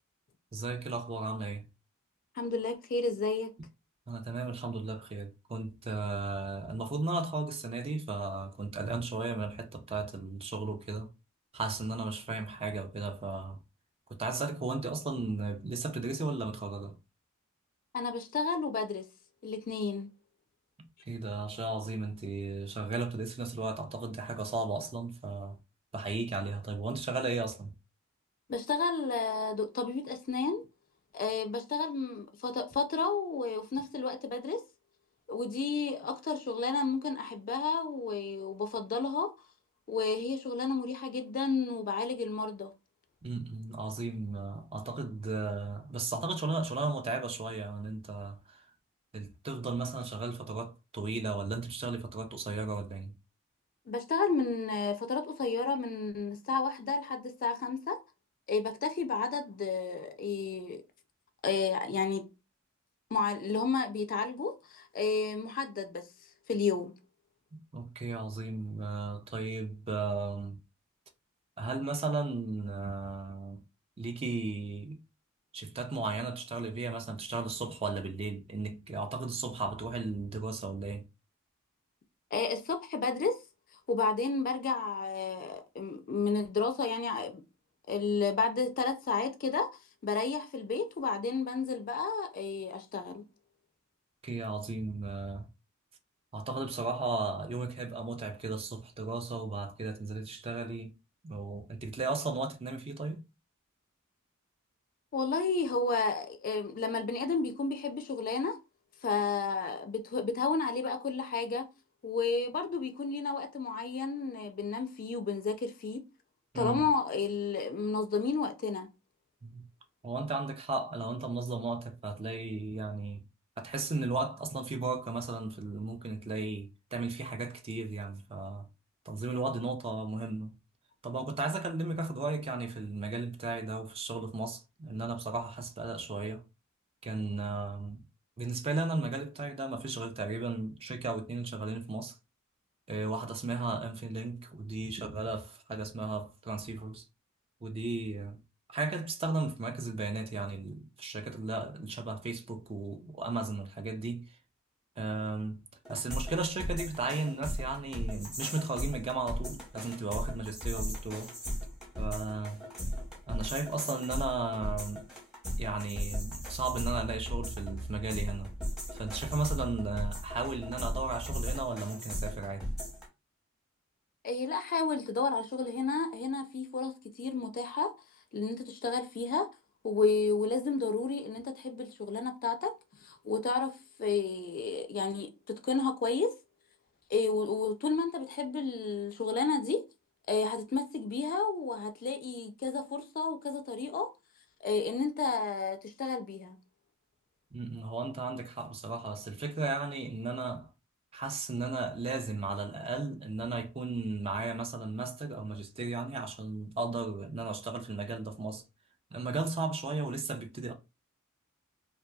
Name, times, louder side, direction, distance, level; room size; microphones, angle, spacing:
voice 1, 0.5-1.7 4.1-11.1 11.5-13.6 14.1-17.0 21.1-25.6 25.9-27.8 43.2-48.7 49.1-53.2 67.5-70.6 71.6-73.6 74.0-75.0 75.5-81.1 94.2-95.5 96.3-100.9 101.2-103.2 116.5-116.9 119.4-119.7 120.0-123.2 123.6-128.7 129.1-130.6 131.0-136.4 137.0-138.0 138.4-142.2 142.9-147.0 147.6-148.4 148.7-154.2 155.0-155.6 155.9-161.3 162.0-162.7 163.3-165.0 165.6-168.5 168.9-172.7 197.5-200.7 201.1-208.6 209.1-210.7, right 3 dB, 30° right, 0.4 m, -35 dB
voice 2, 2.4-3.5 17.9-19.1 19.4-20.1 28.5-30.6 31.1-34.6 35.3-39.3 39.9-42.7 53.9-58.0 58.5-60.8 61.4-62.2 63.1-66.0 66.5-66.9 82.3-83.4 83.9-87.4 87.9-89.7 90.0-93.2 105.1-108.6 109.0-111.7 112.0-116.0 116.6-118.9 174.2-177.9 178.3-179.5 179.8-182.7 183.0-183.7 184.0-186.3 187.1-189.8 190.3-194.1 194.6-196.6, left 4 dB, 40° left, 0.4 m, -32 dB
sound 1, 155.8-173.1, equal, 5° right, 0.7 m, -37 dB
sound 2, 166.3-171.5, right 1 dB, 70° right, 0.8 m, -42 dB
2.7 x 2.2 x 2.2 m
head